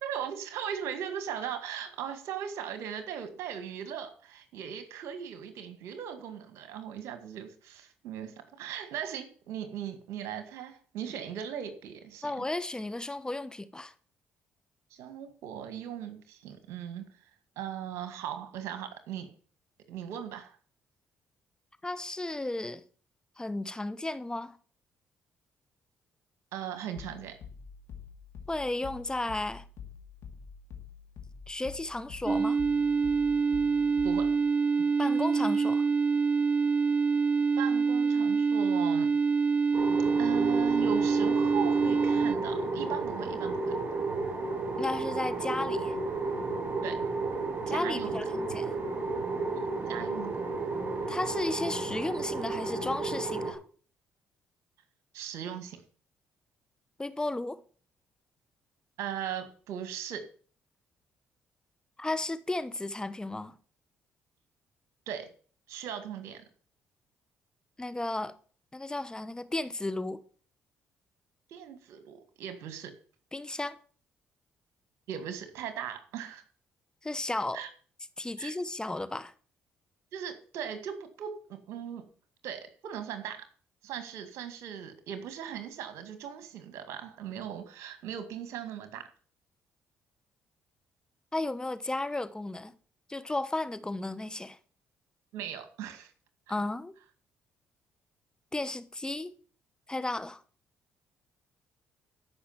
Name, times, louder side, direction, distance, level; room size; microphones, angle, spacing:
voice 1, 0.0-12.4 14.9-17.0 17.6-19.3 19.9-20.6 26.5-27.4 34.0-34.3 34.8-34.9 37.6-39.1 40.2-43.7 46.8-47.0 47.7-48.2 49.6-50.4 55.1-55.8 59.0-60.3 65.1-65.3 65.7-66.4 71.5-72.9 75.1-76.4 77.5-77.7 78.4-78.5 80.1-82.1 82.4-83.5 83.8-89.1 95.3-96.1 96.5-96.6, right 9 dB, 80° right, 2.0 m, -38 dB
voice 2, 12.2-13.9 21.8-22.8 23.4-24.6 28.5-29.7 31.5-32.6 35.0-35.9 44.8-45.9 47.7-48.7 51.1-53.6 57.0-57.6 62.0-63.6 67.8-68.4 68.7-70.2 73.3-73.8 77.0-77.6 78.2-79.3 91.3-92.7 93.1-94.6 96.5-96.9 98.5-99.3 99.9-100.4, left 2 dB, 15° left, 1.1 m, -34 dB
sound 1, 27.0-34.5, left 6 dB, 65° left, 2.5 m, -47 dB
sound 2, 32.3-42.4, right 5 dB, 30° right, 0.4 m, -26 dB
sound 3, 39.7-53.5, right 3 dB, 45° right, 3.8 m, -32 dB
13.5 x 5.9 x 7.3 m
supercardioid pair, 65°, 5 cm